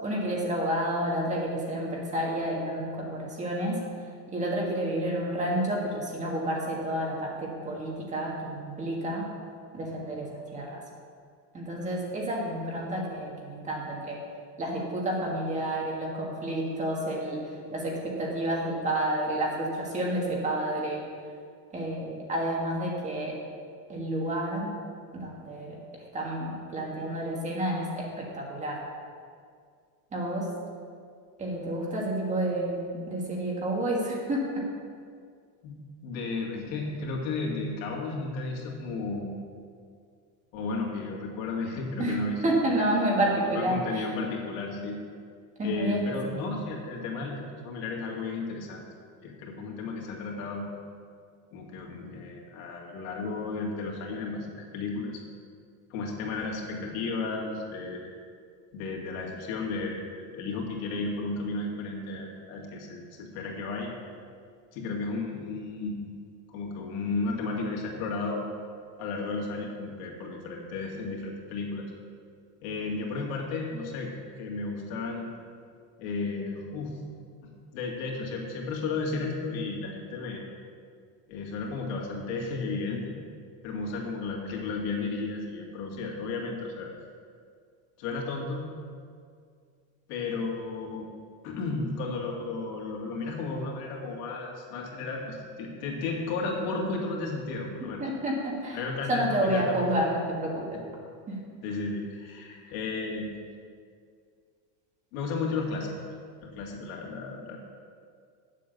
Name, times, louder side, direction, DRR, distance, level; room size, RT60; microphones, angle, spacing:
voice 1, 0.0-3.8 4.3-9.3 9.7-10.8 11.5-14.2 14.6-21.0 21.7-23.4 23.9-24.7 25.1-28.8 30.1-30.5 31.4-34.4 42.0-42.2 42.4-44.1 45.6-46.3 98.0-98.8 99.1-100.8 101.3-101.4, right 1 dB, 15° right, -2 dB, 1.6 m, -30 dB
voice 2, 35.6-39.3 40.5-42.7 43.0-45.0 45.6-48.8 49.2-50.7 51.5-55.1 55.9-58.1 58.7-63.9 64.7-66.1 66.5-68.4 69.0-71.9 72.6-75.3 76.0-77.0 77.4-80.4 81.3-83.2 83.6-86.9 88.0-88.7 90.1-91.1 91.4-98.0 98.7-99.9 101.6-103.3 105.1-105.9 106.4-107.6, left 3 dB, 90° left, -1 dB, 2.4 m, -33 dB
9.2 x 7.5 x 6.8 m, 2.2 s
cardioid pair, 170°, 41 cm